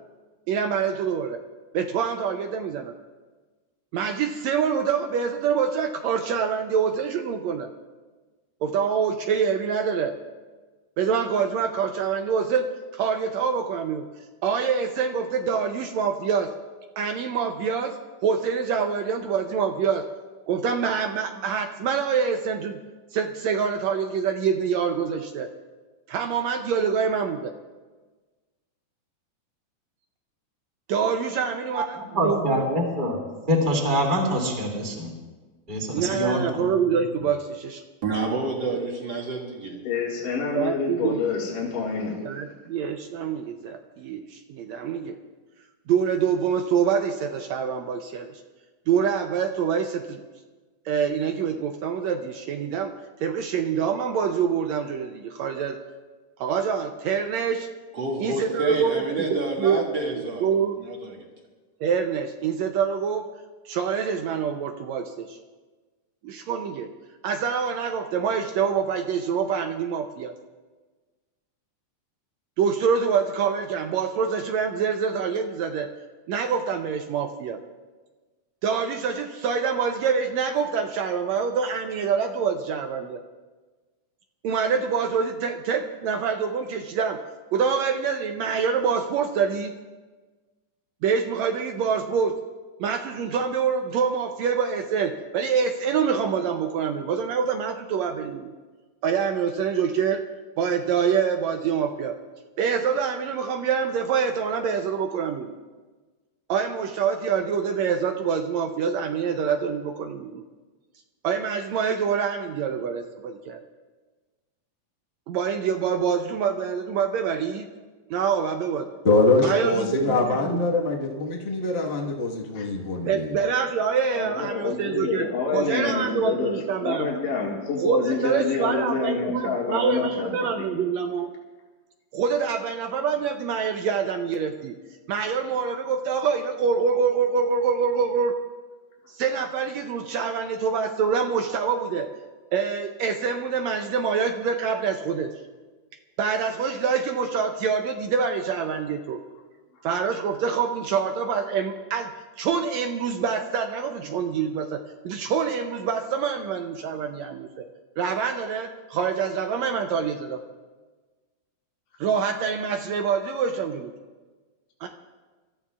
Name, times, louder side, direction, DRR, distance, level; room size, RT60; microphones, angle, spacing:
voice 1, 0.5-1.4 1.7-2.9 3.9-7.7 8.6-10.1 11.0-12.7 12.9-14.1 14.4-16.5 17.0-17.9 18.2-20.0 20.5-22.8 23.1-25.5 26.1-27.5 30.9-32.7 35.9-37.8 40.5-41.2 42.2-45.2 45.9-48.4 48.9-50.2 50.9-52.9 53.2-55.8 56.4-57.7 58.2-59.8 60.4-60.8 61.8-63.2 63.7-65.4 66.2-66.9 67.2-70.3 72.6-75.9 76.3-77.6 78.6-83.2 84.4-87.2 87.5-89.7 91.0-92.3 92.8-98.5 99.0-100.2 100.6-102.1 102.6-105.5 106.5-110.4 111.2-113.6 115.3-117.7 118.1-118.9 119.4-120.6 123.0-125.3 125.5-127.1 127.8-131.3 132.1-134.8 135.1-138.3 139.2-142.1 142.5-145.3 146.2-149.2 149.8-152.1 152.4-157.7 158.0-160.4 162.0-163.9 164.8-164.9, right 6 dB, 75° right, 5 dB, 1.7 m, -25 dB
voice 2, 32.1-33.2 33.5-35.1 35.7-36.6, equal, 15° right, -1 dB, 2.2 m, -24 dB
voice 3, 38.0-39.8 57.9-60.5 60.8-61.1, right 2 dB, 40° right, -2 dB, 2.5 m, -29 dB
voice 4, 39.8-42.1 122.6-122.7 124.1-126.6 126.8-130.3 130.6-130.8, left 4 dB, 80° left, -3 dB, 3.5 m, -27 dB
voice 5, 119.0-123.4, left 2 dB, 45° left, -1 dB, 0.7 m, -23 dB
27.0 x 14.0 x 2.4 m, 1.3 s
omnidirectional pair, 3.7 m